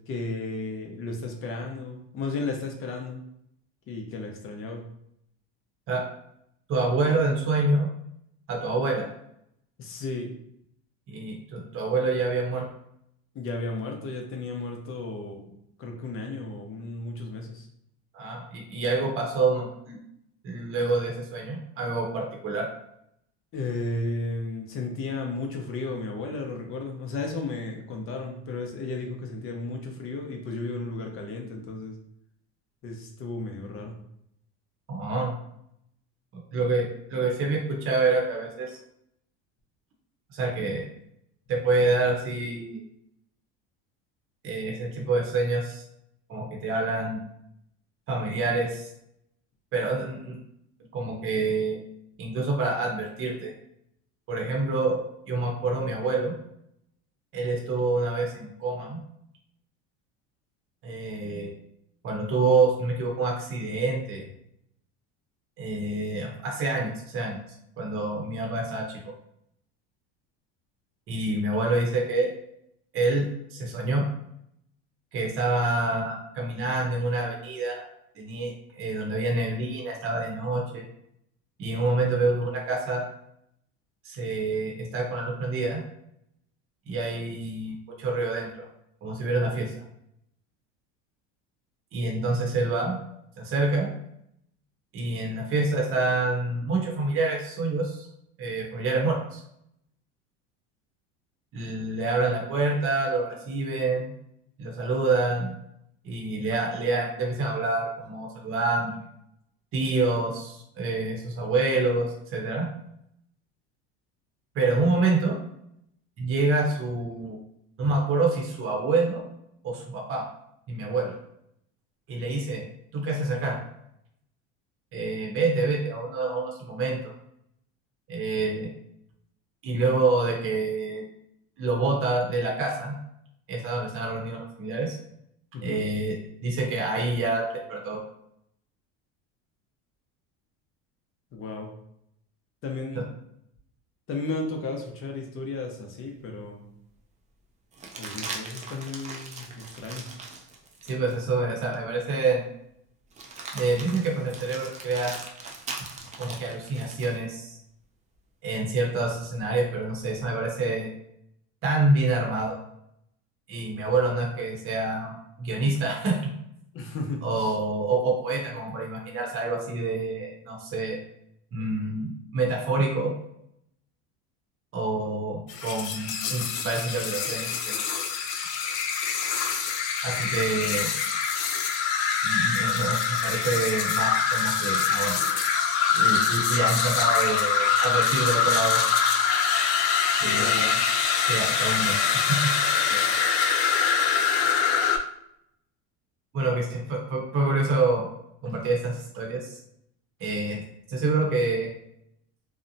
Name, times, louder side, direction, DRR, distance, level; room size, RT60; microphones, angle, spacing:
voice 1, 0.1-3.2 3.9-4.9 9.8-10.3 13.3-17.7 23.5-32.0 32.8-33.9 135.5-135.8 141.3-141.7 142.6-143.1 144.1-146.7 148.0-150.1 166.7-167.5 180.3-180.4 190.2-190.8 192.9-193.1 196.3-196.7, left 3 dB, 40° left, 2 dB, 0.7 m, -34 dB
voice 2, 6.7-7.9 8.5-9.1 11.1-12.6 18.1-20.0 20.4-22.7 34.9-35.3 36.5-38.8 40.3-40.8 41.5-42.8 44.4-45.8 46.3-47.2 48.1-48.9 49.7-50.3 50.9-51.8 52.2-53.5 54.3-55.0 55.3-56.3 57.3-59.0 60.8-61.5 62.0-64.2 65.6-67.4 67.8-69.0 71.1-72.3 72.9-74.1 75.1-77.9 78.2-80.8 81.6-83.1 84.0-85.8 86.9-88.7 89.0-89.8 91.9-93.0 93.4-93.9 94.9-98.1 98.4-99.4 101.5-104.1 104.6-105.5 106.0-109.0 109.7-112.6 114.5-115.4 116.2-117.4 117.8-119.2 119.6-120.2 120.7-121.1 122.1-122.6 122.9-123.6 124.9-127.0 128.1-128.7 129.6-131.0 131.6-133.0 133.5-135.0 135.6-136.1 136.4-138.0 142.9-143.0 150.9-152.4 153.5-155.1 156.2-157.6 158.4-160.9 161.6-162.6 163.5-166.3 167.2-171.0 171.5-173.1 174.7-177.7 180.0-180.9 182.2-185.2 185.9-188.9 190.2-190.6 191.3-192.0 192.3-192.5 196.3-198.1 198.4-199.6 200.2-200.6 200.9-201.7, right 3 dB, 40° right, 0 dB, 0.8 m, -27 dB
sound 1, 146.1-146.2 147.7-151.2 151.7-151.8 153.1-157.2 159.4-160.2, right 3 dB, 20° right, 0.4 m, -40 dB
sound 2, 175.5-195.0, left 7 dB, 85° left, 0.5 m, -24 dB
2.8 x 2.1 x 2.6 m, 0.74 s
supercardioid pair, 110°, 33 cm